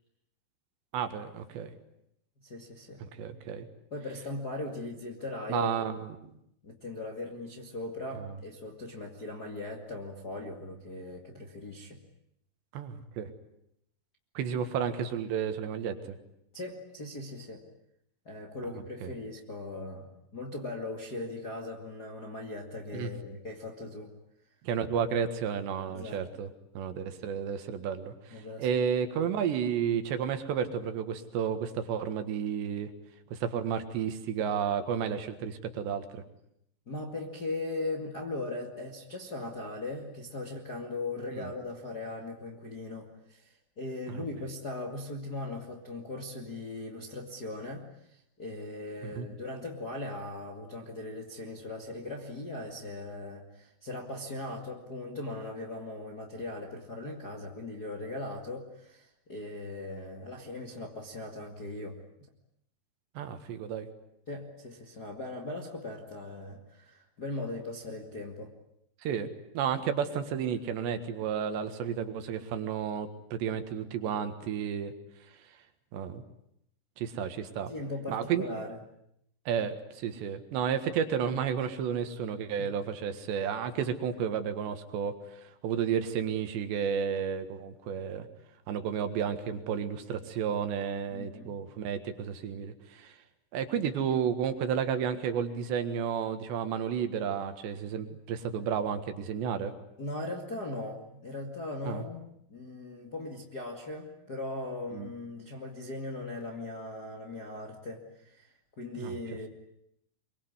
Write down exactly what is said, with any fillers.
Ah, beh, ok. Sì, sì, sì. Ok, ok. Poi per stampare utilizzi il Ma telaio mettendo la vernice sopra e sotto ci metti la maglietta, un foglio, quello che, che preferisci. ah, ok. Quindi si può fare anche sulle, sulle magliette. Sì, sì, sì, sì, sì. È quello Ah, che ok. preferisco. Molto bello uscire di casa con una, una maglietta Mm. che, che hai fatto tu. Che è una tua creazione, no, no, Esatto, certo, no, no, deve essere, deve essere bello. non deve essere E come mai, cioè, come hai scoperto proprio questo- questa forma di, questa forma artistica? Come mai l'hai scelta rispetto ad altre? Ma perché allora è successo a Natale che stavo cercando un Mm. regalo da fare al mio coinquilino e Ah, lui ok. questa- quest'ultimo anno ha fatto un corso di illustrazione Mhm. eh, durante il quale ha avuto anche delle lezioni sulla serigrafia e si è- si era appassionato appunto, ma non avevamo il materiale per farlo in casa, quindi gli ho regalato e alla fine mi sono appassionato anche io. Ah, figo, dai. Sì, sì, sì, sì, no, beh, una bella scoperta, è un bel modo di passare il tempo. Sì, no, anche abbastanza di nicchia, non è tipo la, la solita cosa che fanno praticamente tutti quanti. Uh, ci sta, ci sta. Sì, un po' Ma quindi, particolare. eh, sì, sì. No, effettivamente non ho mai conosciuto nessuno che lo facesse, anche se comunque, vabbè, conosco, ho avuto diversi amici che comunque hanno come hobby anche un po' l'illustrazione, Mhm. tipo fumetti e cose simili. E quindi tu comunque te la cavi anche col disegno, diciamo, a mano libera, cioè sei sempre stato bravo anche a disegnare? No, in realtà no, in realtà Ah, no, Mm, un po' mi dispiace, però mm. mm, diciamo il disegno non è la mia, la mia arte, Ah, quindi certo.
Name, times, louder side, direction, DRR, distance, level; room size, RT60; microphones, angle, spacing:
voice 1, 0.9-1.7 3.0-3.7 5.5-6.0 8.2-8.3 12.7-13.3 14.4-16.2 18.7-19.1 22.9-23.1 24.6-26.5 26.8-32.9 33.3-36.2 41.4-41.5 44.1-44.2 49.0-49.3 63.2-63.9 69.0-69.3 69.6-74.9 75.9-76.2 77.0-77.7 78.1-78.5 79.5-85.1 85.4-88.3 88.7-93.1 93.5-99.7 101.9-102.0 104.9-105.1 109.0-109.2, right 7 dB, 70° right, 9 dB, 3.7 m, -32 dB
voice 2, 2.4-3.0 3.9-5.9 6.6-12.0 16.5-17.6 18.2-20.1 20.3-24.1 25.9-26.3 28.3-28.7 29.2-29.3 36.8-62.0 64.3-68.5 77.7-78.8 82.6-82.7 91.1-91.5 100.0-102.2 102.5-109.5, left 2 dB, 35° left, 1 dB, 1.6 m, -39 dB
24.5 x 23.5 x 9.7 m, 0.76 s
omnidirectional pair, 5.5 m